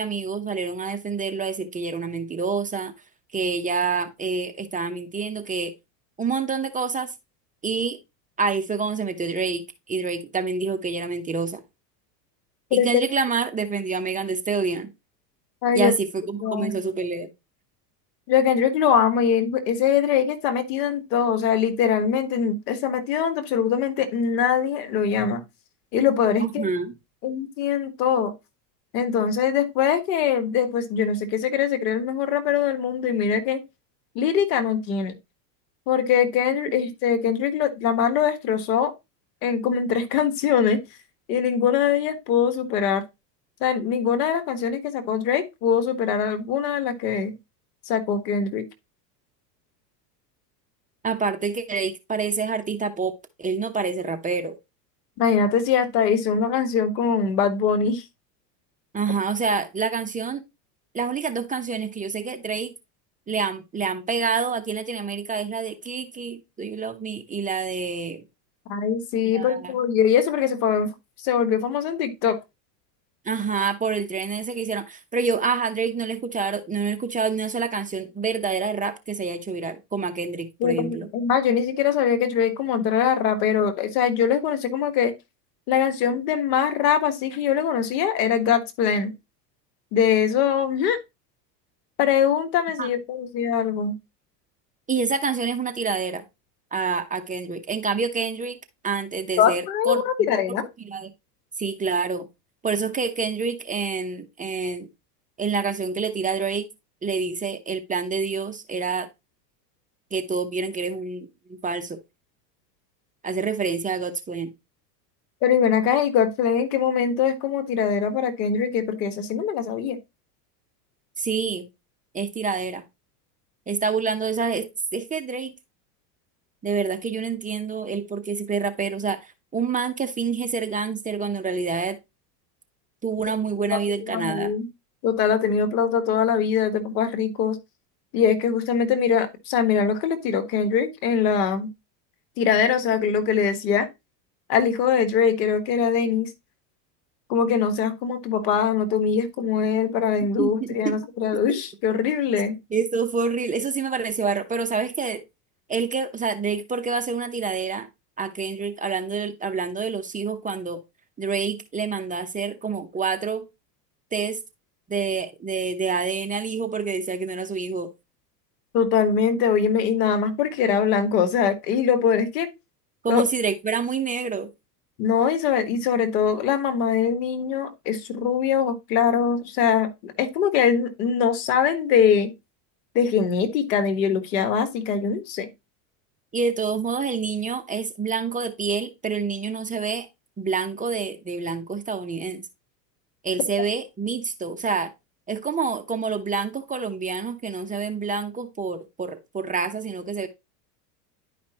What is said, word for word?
amigos salieron a defenderlo, a decir que ella era una mentirosa, que ella eh, estaba mintiendo, que un montón de cosas. Y ahí fue cuando se metió Drake. Y Drake también dijo que ella era mentirosa. Y Pero es Kendrick Lamar defendió a Megan Thee Stallion. ay, Y yo, así fue como no. comenzó su pelea. Yo a Kendrick lo amo y él- ese Drake está metido en todo, o sea, literalmente en- está metido donde absolutamente nadie lo llama. Y lo peor es que Ajá. él tiene todo. Entonces, después que, después, yo no sé qué se cree, se cree el mejor rapero del mundo y mira que lírica no tiene. Porque Kendrick, este, Kendrick lo- Lamar lo destrozó en como en tres canciones y ninguna de ellas pudo superar. O sea, ninguna de las canciones que sacó Drake pudo superar alguna de las que sacó Kendrick. Aparte que Drake parece artista pop, él no parece rapero. Imagínate si hasta hizo una canción con Bad Bunny. Ajá, o sea, la canción, las únicas dos canciones que yo sé que Drake le han, le han pegado aquí en Latinoamérica es la de Kiki, Do You Love Me y la de Ay, sí, porque se la- volvió y eso porque se fue, se volvió famoso en TikTok. ajá, por el tren ese que hicieron. Pero yo, ajá, Drake no le he escuchado, no le he escuchado ni una sola canción verdadera de rap que se haya hecho viral, como a Kendrick, por ejemplo. Es más, yo ni siquiera sabía que Drake como tal era rapero. O sea, yo les conocí como que la canción de más rap así que yo le conocía era God's Plan. De eso, ujú, pregúntame si yo conocía algo. Y esa canción es una tiradera a, a Kendrick. En cambio, Kendrick, antes de ¿God's Plan ser es una conocido por su tiradera? tiradera, sí, claro. Por eso es que Kendrick en, en, en la canción que le tira a Drake, le dice, el plan de Dios era que todos vieran que eres un, un falso. Hace referencia a God's Plan. Pero y ven acá, ¿y God's Plan en qué momento es como tiradera para Kendrick? Porque esa sí no me la sabía. Sí, es tiradera. Está burlando de esa... Es, es que Drake, de verdad que yo no entiendo el por qué se cree rapero. O sea, un man que finge ser gángster cuando en realidad tuvo una muy buena vida en Canadá. Total, ha tenido plata toda la vida, es de papás ricos. Y es que justamente mira, o sea, mira lo que le tiró Kendrick en la tiradera, o sea, que lo que le decía al hijo de Drake, creo que era Dennis, como que no seas como tu papá, no te humilles como él para la industria, no sé qué, ush, qué horrible. Eso fue horrible. Eso sí me pareció barro. Pero sabes que él que, o sea, Drake, ¿por qué va a hacer una tiradera a Kendrick hablando de, hablando de los hijos cuando Drake le mandó a hacer como cuatro test de, de, de A D N al hijo porque decía que no era su hijo? Totalmente, óyeme, y nada más porque era blanco, o sea, y lo peor es que, Como lo, si Drake fuera muy negro. no, y sobre, y sobre todo la mamá del niño es rubia, ojos claros, o sea, es como que él no saben de, de genética, de biología básica, yo no sé. Y de todos modos el niño es blanco de piel, pero el niño no se ve blanco de, de blanco estadounidense. Él se ve mixto, o sea, es como, como los blancos colombianos que no se ven blancos por, por, por raza, sino que se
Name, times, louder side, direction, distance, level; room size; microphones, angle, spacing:
voice 1, 0.0-2.9 3.3-5.7 6.2-7.1 7.6-8.0 8.4-11.6 12.7-14.9 15.7-17.3 26.4-26.9 51.0-54.6 58.9-60.4 60.9-62.7 63.3-68.2 69.3-69.7 73.2-81.1 92.8-92.9 94.9-96.2 96.7-98.6 98.8-100.4 100.8-101.1 101.6-102.3 102.6-104.9 105.4-106.7 107.0-109.1 110.1-112.0 113.2-114.5 121.2-121.7 122.1-122.8 123.7-125.5 126.6-132.0 133.0-134.5 150.4-150.9 152.7-155.2 155.7-157.9 158.2-160.8 161.2-163.5 164.1-164.4 164.9-167.9 173.0-174.5 186.3-190.1 190.4-192.5 193.2-194.9 195.3-200.3, right 5 dB, 15° right, 0.8 m, -27 dB
voice 2, 15.6-15.9 16.4-16.8 18.3-25.4 25.9-26.6 27.2-28.3 28.9-33.6 34.1-35.2 35.9-38.9 39.4-40.8 41.3-43.0 43.6-47.4 47.9-48.7 55.2-58.0 68.7-70.9 71.2-72.4 80.6-85.1 85.7-89.1 89.9-91.0 92.0-94.0 99.4-100.7 115.4-120.0 133.7-133.8 134.1-134.7 135.0-137.6 138.1-141.7 142.4-143.9 144.5-146.3 147.3-152.6 168.7-172.5 173.1-173.2 175.0-182.3 182.9-185.5, left 7 dB, 70° left, 1.6 m, -22 dB
11.0 x 5.1 x 2.9 m
supercardioid pair, 115°, 50 cm